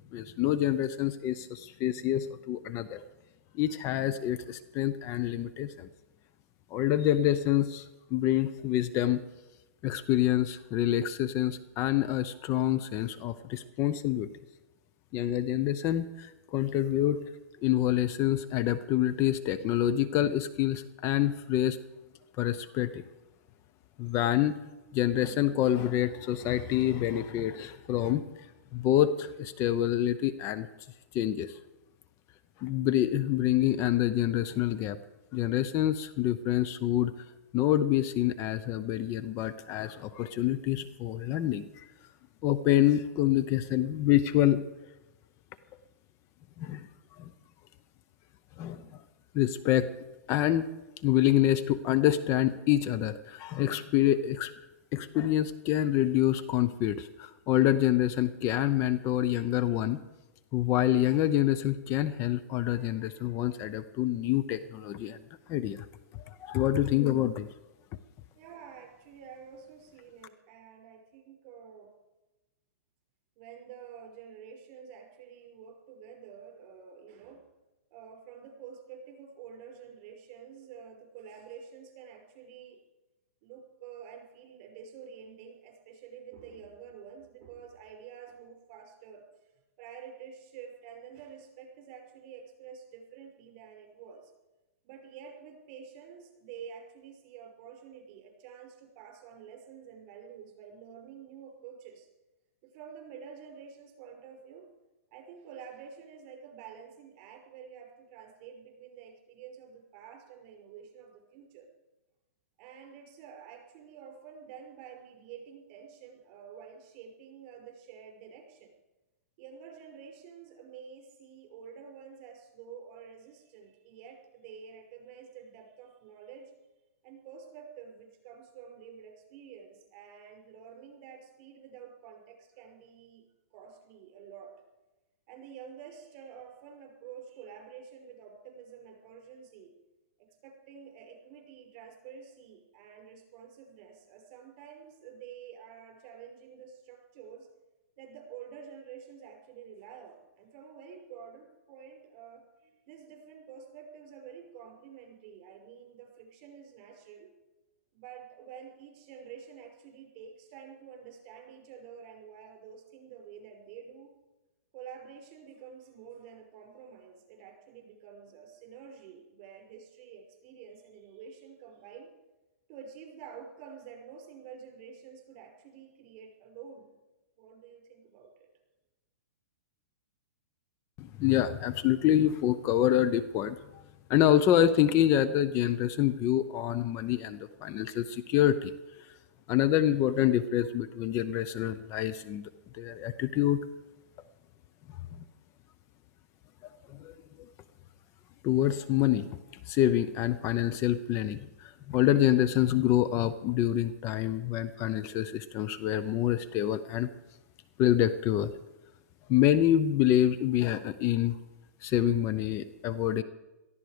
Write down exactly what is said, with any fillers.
Means no generation is suspicious to another. Each has its strength and limitations. Older generations bring wisdom, experience, relaxations, and a strong sense of responsibilities. Younger generation contribute innovations, adaptabilities, technological skills, and fresh perspective. When generation collaborate, society benefits from both stability and ch- changes, bri- bringing and the generational gap. Generations difference would not be seen as a barrier but as opportunities for learning. Open communication, mutual respect, and willingness to understand each other. Exper- ex- experience can reduce conflicts. Older generation can mentor younger one, while younger generation can help older generation once adapt to new technology and idea. So, what do you think about this? Yeah, actually, I've also seen it, and I think uh, when the generations actually work together, uh, you know, uh, from the perspective of older generations, uh, the collaborations can actually look uh, and feel disorienting, especially with the younger ones, because ideas move faster, priorities shift, and then the respect is actually expressed differently than it was. But yet, with patience, they actually see opportunity, a chance to pass on lessons and values while learning new approaches. But from the middle generation's point of view, I think collaboration is like a balancing act where you have to translate between the experience of the past and the innovation of the future. And it's uh, actually often done by mediating tension uh, while shaping uh, the shared direction. Younger generations may see older ones as slow or resistant, yet they recognize the depth of knowledge and perspective which comes from lived experience, and learning that speed without context can be costly a lot. And the youngest uh, often approach collaboration with optimism and urgency, expecting uh, equity, transparency, and responsiveness. Uh, sometimes they are challenging the structures that the older generations actually rely on. And from a very broader point, uh, these different perspectives are very complementary. I mean, the friction is natural, but when each generation actually takes time to understand each other and why others think the way that they do, collaboration becomes more than a compromise. It actually becomes a synergy where history, experience, and innovation combine to achieve the outcomes that no single generations could actually create alone. What do you think about it? Yeah, absolutely. You fo- covered a deep point. And also, I was thinking that the generation view on money and the financial security. Another important difference between generations lies in the, their attitude towards money, saving, and financial planning. Older generations grow up during time when financial systems were more stable and predictable. Many believe behi- in saving money, avoiding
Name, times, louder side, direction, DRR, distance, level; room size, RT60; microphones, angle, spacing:
voice 1, 0.1-3.0 3.5-5.9 6.7-9.2 9.8-14.3 15.1-17.2 17.6-21.8 22.4-23.0 24.0-24.5 24.9-28.3 28.7-30.7 31.1-31.5 32.6-35.0 35.3-37.1 37.5-41.8 42.4-44.6 46.6-46.9 47.2-47.3 48.6-48.8 49.3-49.9 50.3-50.7 51.0-54.5 54.9-60.0 60.5-65.2 65.5-65.8 66.4-67.5 181.0-183.6 184.1-188.7 189.5-193.6 196.9-197.1 198.4-199.3 199.7-207.1 207.8-208.5 209.3-211.4 211.8-213.2, left 12 dB, 35° left, 12 dB, 0.8 m, -26 dB
voice 2, 68.3-71.9 73.4-77.5 77.9-82.8 83.4-89.3 89.8-94.3 94.8-102.1 102.6-104.7 105.1-111.7 112.6-118.7 119.4-126.5 127.0-133.2 133.5-134.5 135.3-139.7 140.2-147.5 148.0-157.3 157.9-164.1 164.7-172.1 172.7-177.0 177.4-178.5, right 7 dB, 45° right, 2 dB, 5.4 m, -49 dB
18.0 x 14.0 x 5.1 m, 1.0 s
hypercardioid pair, 130°, 9 cm